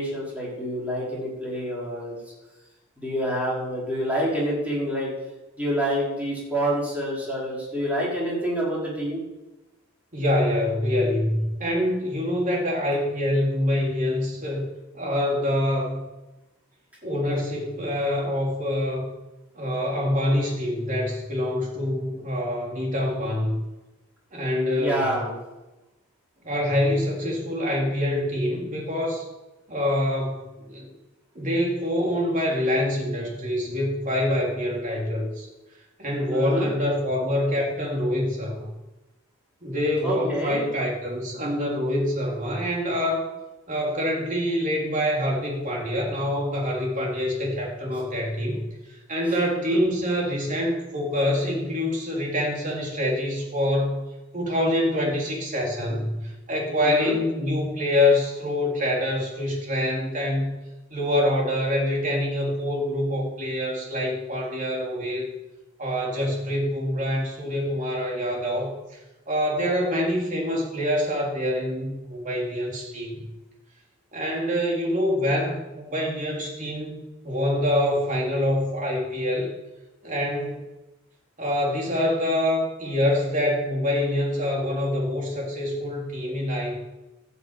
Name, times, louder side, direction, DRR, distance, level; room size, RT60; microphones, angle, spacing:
voice 1, 0.0-2.2 3.0-5.1 5.6-9.2 24.8-25.3 36.3-36.7 40.0-40.7 49.7-49.8 56.8-57.2, equal, 5° right, -6 dB, 4.7 m, -27 dB
voice 2, 10.1-14.7 14.9-16.0 17.0-19.1 19.6-23.6 24.3-25.1 26.4-29.2 29.7-30.9 31.4-35.5 36.0-38.7 39.6-43.3 43.7-48.6 48.9-54.0 54.3-60.6 60.9-65.2 65.8-69.0 69.3-73.2 74.1-77.0 77.2-79.5 80.0-80.6 81.4-86.8, left 1 dB, 40° right, -1 dB, 3.6 m, -25 dB
13.5 x 7.0 x 8.4 m, 1.1 s
head